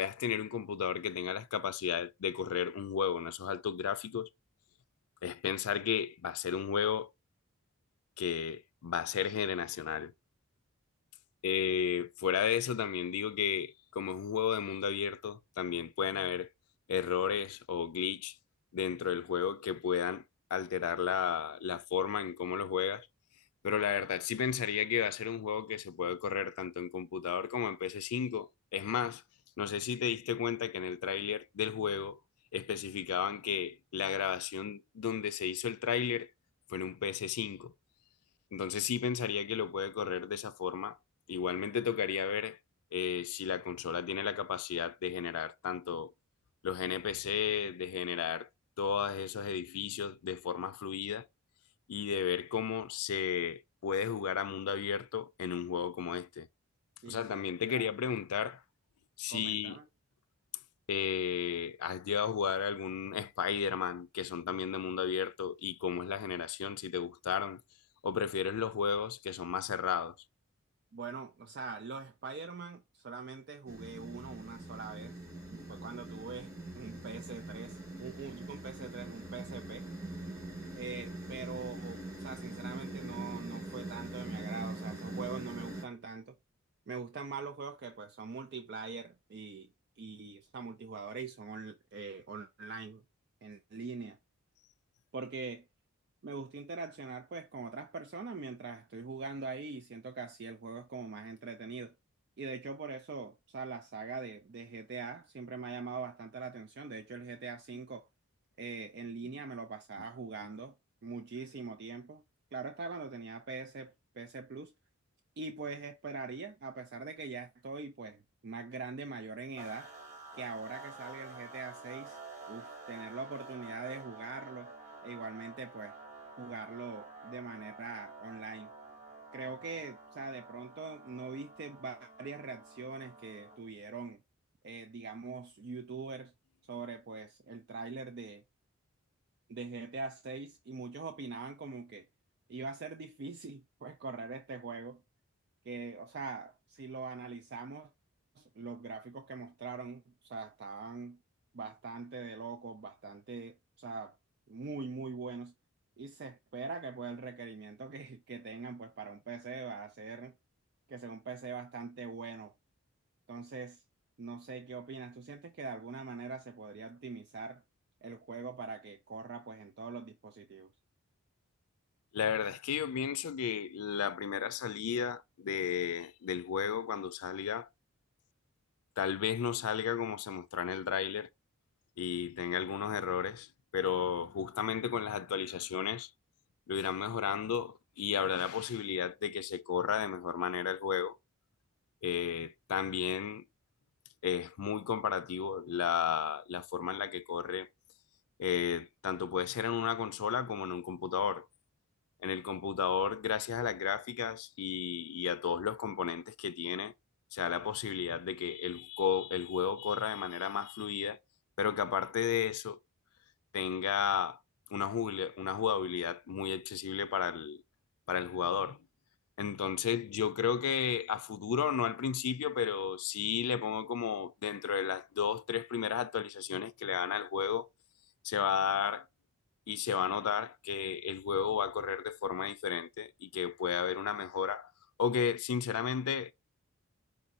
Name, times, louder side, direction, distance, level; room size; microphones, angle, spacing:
voice 1, 0.0-4.3 5.2-7.1 8.2-10.1 11.4-16.5 16.9-18.3 18.7-20.2 20.5-23.1 23.6-29.2 29.6-32.2 32.5-36.3 36.7-37.7 38.5-41.0 41.3-42.6 42.9-46.1 46.6-48.5 48.8-51.3 51.9-56.5 57.1-58.6 59.2-59.8 60.9-67.6 68.0-70.1 172.1-177.7 179.0-181.3 182.0-186.1 186.7-191.2 192.0-193.4 194.2-197.7 198.4-201.5 202.2-206.9 207.3-211.2 211.6-212.8 213.5-214.4 214.7-217.6 218.1-218.8 219.4-227.7 228.2-229.1 229.7-234.7 235.0-236.3, left 8 dB, 90° left, 0.4 m, -33 dB
voice 2, 57.0-57.9 59.3-59.8 70.9-75.2 75.5-79.9 80.8-86.3 86.9-89.7 90.0-93.0 93.4-94.2 95.1-95.7 96.2-101.9 102.4-108.1 108.6-110.7 111.0-112.2 112.5-114.7 115.4-119.9 120.3-122.2 122.5-124.7 125.0-125.9 126.4-128.7 129.3-134.2 134.6-136.3 136.7-138.4 139.5-142.1 142.5-145.0 145.7-147.9 148.4-151.2 151.5-154.1 154.5-155.5 156.0-160.3 160.9-162.5 163.3-163.8 164.2-167.6 168.0-170.7, right 4 dB, 50° right, 0.4 m, -43 dB
sound 1, 73.7-85.8, right 1 dB, 15° right, 0.9 m, -43 dB
sound 2, 119.6-133.8, right 3 dB, 30° right, 1.5 m, -50 dB
5.0 x 2.5 x 4.1 m
head